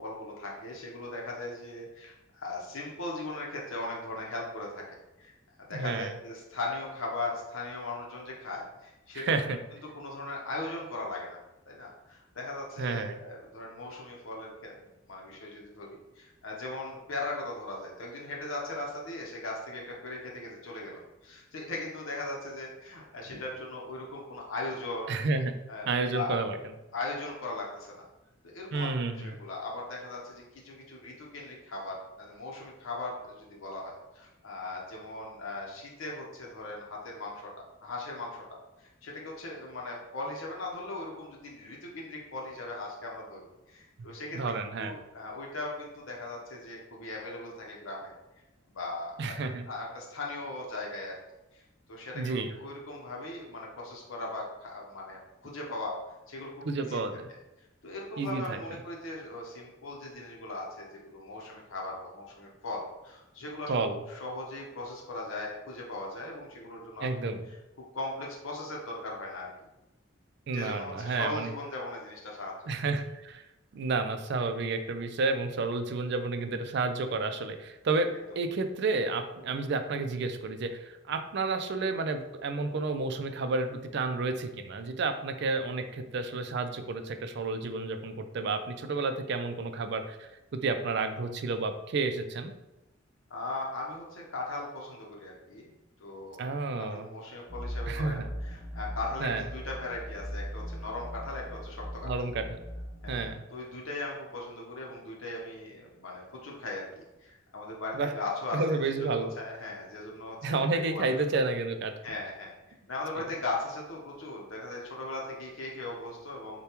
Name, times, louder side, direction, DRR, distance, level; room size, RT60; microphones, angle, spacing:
voice 1, 0.0-4.8 5.2-5.3 5.6-9.3 9.9-11.4 11.7-25.1 25.7-25.9 26.1-26.4 26.9-28.0 28.5-43.4 43.7-44.4 44.8-48.1 48.7-49.3 49.7-51.2 51.5-51.6 51.9-56.0 56.3-57.0 57.8-63.8 64.1-67.3 67.9-69.5 70.5-72.7 93.3-95.7 96.0-96.4 96.8-102.3 103.0-110.6 110.9-111.1 112.0-112.5 112.9-116.6, left 2 dB, 85° left, -1 dB, 0.8 m, -38 dB
voice 2, 5.7-6.1 9.1-9.6 12.8-13.2 25.1-25.5 25.9-26.6 28.7-29.3 44.3-45.0 49.2-49.7 52.1-52.5 56.6-57.3 58.2-58.6 63.7-64.0 67.0-67.5 70.5-71.5 72.7-73.4 73.7-92.5 96.4-97.1 97.9-98.3 99.2-99.4 102.0-102.6 103.1-103.4 107.9-108.1 108.5-109.3 110.4-111.9, right 3 dB, 60° right, 8 dB, 0.4 m, -31 dB
sound 1, 97.5-103.3, equal, 5° right, 0.9 m, -39 dB
6.7 x 2.2 x 3.0 m, 0.98 s
head